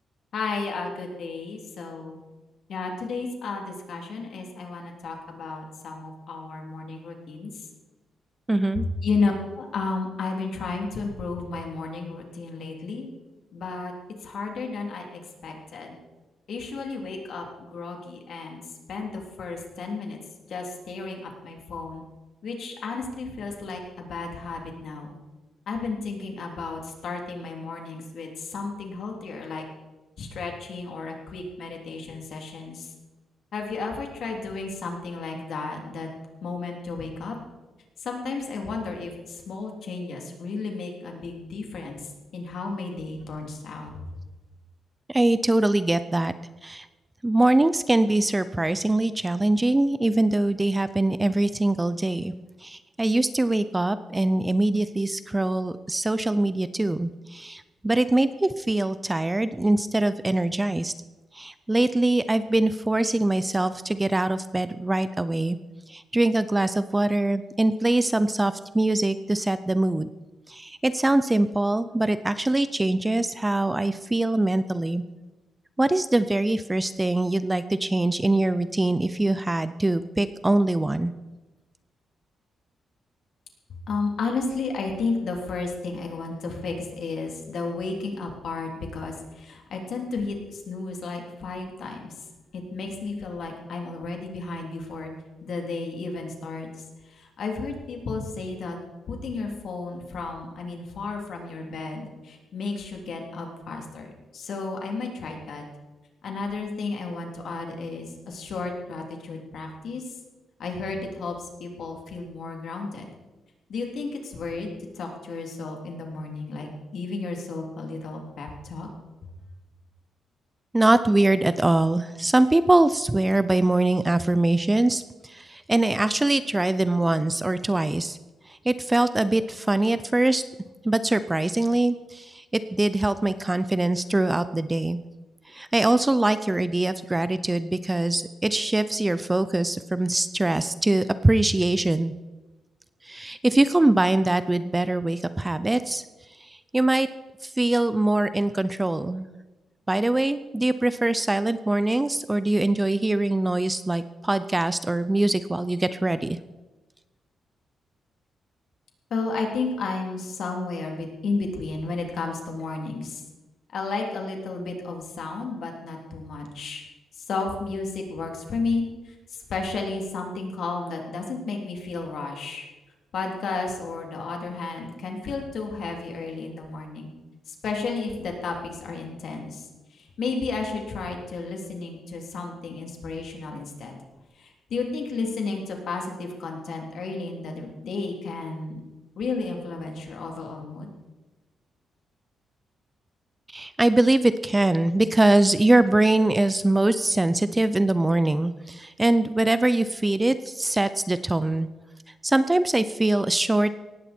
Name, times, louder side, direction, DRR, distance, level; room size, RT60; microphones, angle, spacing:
voice 1, 0.3-2.2 2.7-7.6 8.7-13.1 13.5-13.9 14.2-15.9 16.5-18.6 18.9-20.2 20.5-22.0 22.4-25.1 25.7-29.6 30.2-32.9 33.5-36.1 36.4-37.4 38.0-43.9 83.9-92.1 92.5-95.1 95.4-96.7 97.0-98.8 99.1-105.6 106.2-110.1 110.6-113.1 113.7-118.9 159.1-163.2 163.7-166.8 167.1-172.7 173.1-177.1 177.5-184.0 184.4-188.8 189.2-190.9, left 4 dB, 60° left, 2 dB, 3.1 m, -32 dB
voice 2, 8.5-8.9 45.1-46.3 46.6-46.9 47.2-52.3 52.6-60.9 61.3-65.6 65.9-70.1 70.5-75.0 75.8-81.1 120.7-128.2 128.5-130.4 130.8-135.0 135.5-142.1 143.0-146.0 146.4-147.1 147.4-149.3 149.9-156.4 193.5-201.7 202.2-203.8, right 2 dB, 10° right, 13 dB, 0.5 m, -23 dB
18.5 x 15.5 x 4.4 m, 1.2 s
wide cardioid pair, 155°, 0 cm